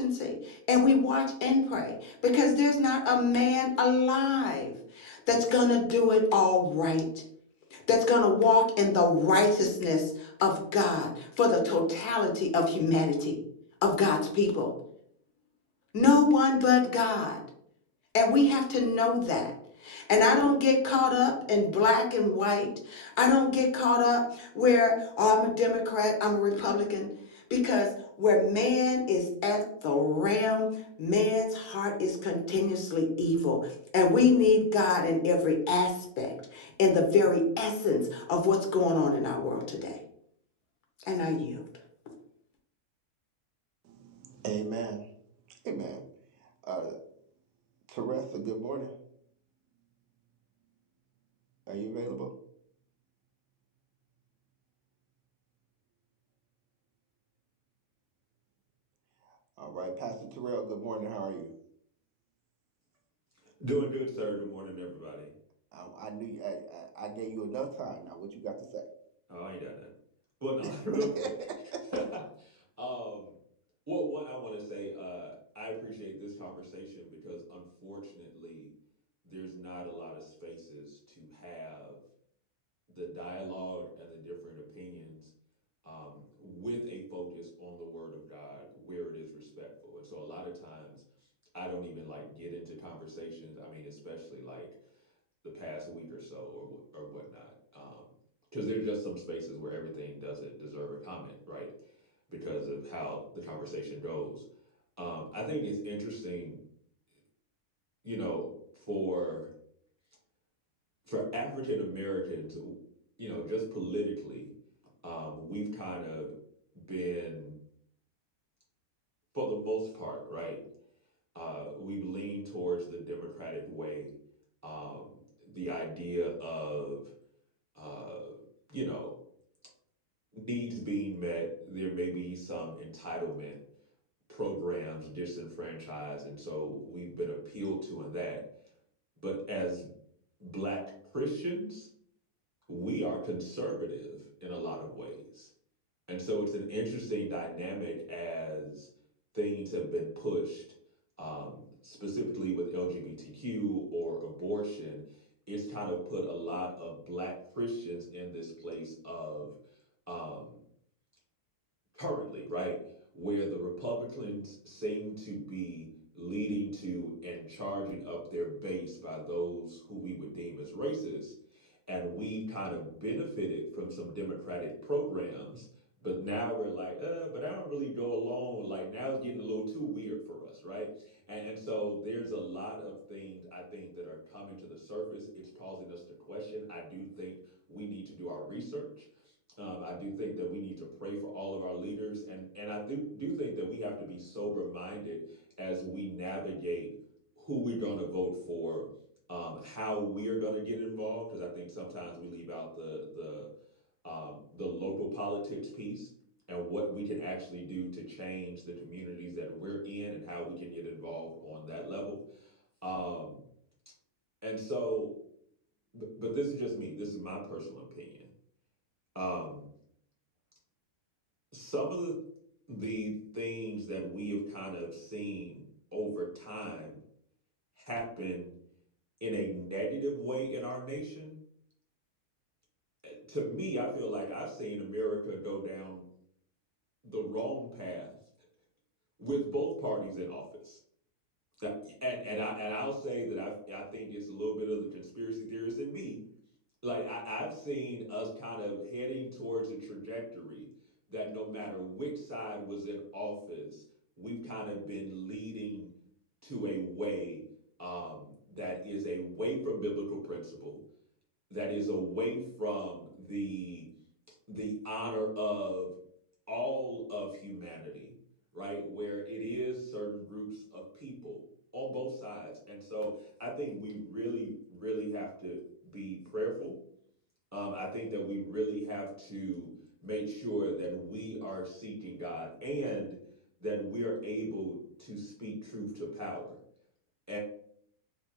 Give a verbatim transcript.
and we watch and pray, because there's not a man alive that's going to do it all right, that's going to walk in the righteousness of God for the totality of humanity, of God's people. No one but God. And we have to know that. And I don't get caught up in black and white. I don't get caught up where, oh, I'm a Democrat, I'm a Republican, because where man is at the realm, man's heart is continuously evil. And we need God in every aspect, in the very essence of what's going on in our world today. And I yield. Amen. Amen. Uh, Teresa, good morning. Are you available? All right, Pastor Terrell, good morning. How are you? Doing good, sir. Good morning, everybody. I, I knew you, I, I gave you enough time. Now, what you got to say? Oh, I ain't got that. But no, real quick. um, well, one, I want to say uh, I appreciate this conversation, because unfortunately, there's not a lot of spaces to have the dialogue and the different opinions um, with a focus on the Word of God where it is respectful. And so a lot of times I don't even like get into conversations. I mean, especially like the past week or so or or whatnot. Um, because there's just some spaces where everything doesn't deserve a comment, right? Because of how the conversation goes. Um, I think it's interesting, you know, for for African Americans, you know, just politically, um, we've kind of been, for the most part, right? Uh, we've leaned towards the Democratic way, um, the idea of, uh, you know, needs being met. There may be some entitlement programs disenfranchised, and so we've been appealed to in that. But as Black Christians, we are conservative in a lot of ways. And so it's an interesting dynamic as things have been pushed, um, specifically with L G B T Q or abortion. It's kind of put a lot of Black Christians in this place of um, currently, right, where the Republicans seem to be leading to and charging up their base by those who we would deem as racist. And we've kind of benefited from some Democratic programs, but now we're like, uh, but I don't really go along. Like, now it's getting a little too weird for us, right? And, and so there's a lot of things, I think, that are coming to the surface. It's causing us to question. I do think we need to do our research. Um, I do think that we need to pray for all of our leaders. And, and I do, do think that we have to be sober-minded as we navigate who we're going to vote for, um, how we're going to get involved, because I think sometimes we leave out the the um, the local politics piece and what we can actually do to change the communities that we're in and how we can get involved on that level. Um, and so, but, but this is just me. This is my personal opinion. Um, some of the, the things that we have kind of seen over time happen in a negative way in our nation. To me, I feel like I've seen America go down the wrong path with both parties in office. And and I and I'll say that I I think it's a little bit of the conspiracy theorist in me. Like I, I've seen us kind of heading towards a trajectory that no matter which side was in office, we've kind of been leading to a way um, that is away from biblical principle, that is away from the the honor of all of humanity, right? Where it is certain groups of people on both sides. And so I think we really, really have to be prayerful. Um, I think that we really have to make sure that we are seeking God and that we are able to speak truth to power. And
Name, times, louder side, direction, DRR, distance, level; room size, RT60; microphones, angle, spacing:
voice 1, 0.0-7.1 7.7-13.4 13.8-14.7 15.9-17.4 18.1-19.5 19.8-27.1 27.5-27.9 28.2-30.7 31.0-39.9 41.1-41.6, left 4 dB, 85° left, 3 dB, 1.3 m, -25 dB
voice 2, 43.8-45.1 45.5-46.0 46.4-47.0 47.9-48.9 51.7-52.3 59.2-61.5 65.7-68.9 70.9-71.9, right 5 dB, 75° right, 3 dB, 1.1 m, -37 dB
voice 3, 63.6-65.3 69.3-69.9 70.4-71.3 71.9-73.4 73.9-78.7 79.2-82.0 83.0-85.3 85.8-91.0 91.5-94.7 95.4-98.0 98.5-101.7 102.3-104.4 105.0-106.6 108.0-108.5 108.7-109.5 111.1-112.7 113.2-114.5 115.0-116.3 116.7-117.6 119.3-120.6 121.3-124.1 124.6-125.1 125.4-127.0 127.7-128.4 128.7-129.1 130.3-133.6 134.3-138.4 139.2-139.9 140.4-140.8 141.1-141.9 142.7-145.5 146.1-148.9 149.3-150.6 151.2-155.0 155.5-159.5 160.1-160.6 161.9-162.8 163.1-165.9 166.1-175.7 176.0-187.4 187.7-189.1 189.6-196.9 197.4-198.9 199.3-203.5 204.0-206.1 206.5-212.5 212.8-213.4 214.4-215.1 215.9-218.3 219.1-219.7 221.5-222.2 222.7-225.6 225.9-227.0 227.8-228.5 229.2-231.4 233.0-236.0 237.0-238.1 239.2-240.8 241.6-246.2 246.8-250.7 251.1-253.8 254.2-255.9 256.4-257.4 257.8-260.8 261.5-263.9 264.5-265.9 266.5-268.1 268.5-271.4 271.7-276.8 277.5-279.7 280.0-283.2 283.6-286.6 287.3-287.4, right 1 dB, 15° right, -4 dB, 0.5 m, -37 dB
4.3 x 2.1 x 2.9 m, 0.64 s
omnidirectional pair, 1.6 m